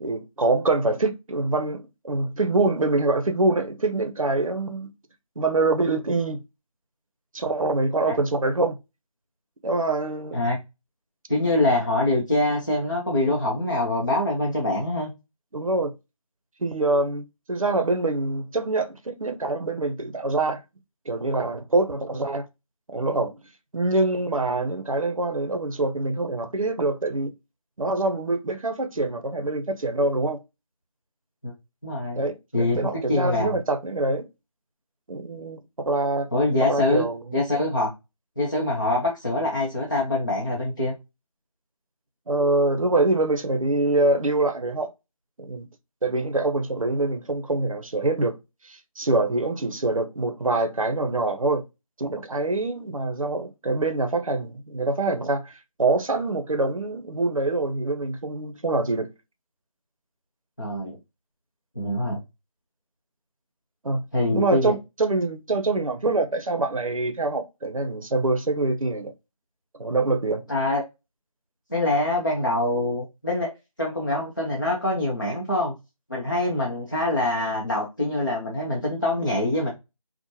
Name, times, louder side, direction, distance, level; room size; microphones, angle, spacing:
voice 1, 0.0-4.9 5.4-6.4 7.3-8.8 9.6-10.4 15.5-15.9 16.6-20.6 21.1-22.5 22.9-23.4 23.7-27.3 27.8-30.4 32.1-34.2 35.1-36.3 36.6-37.2 42.3-44.9 45.4-45.7 46.0-48.4 48.6-51.6 52.0-55.5 55.8-59.1 63.8-64.0 64.3-69.1 69.8-70.4, right 2 dB, 65° right, 0.6 m, -25 dB
voice 2, 11.3-15.1 31.4-31.5 31.8-32.2 32.5-33.6 36.3-37.1 37.3-37.9 38.4-41.0 60.6-61.0 61.8-62.2 64.1-64.7 70.5-70.8 71.7-73.5 73.8-75.7 76.1-79.7, left 2 dB, 35° left, 0.6 m, -24 dB
3.0 x 2.1 x 2.7 m
figure-of-eight pair, 180°, 19 cm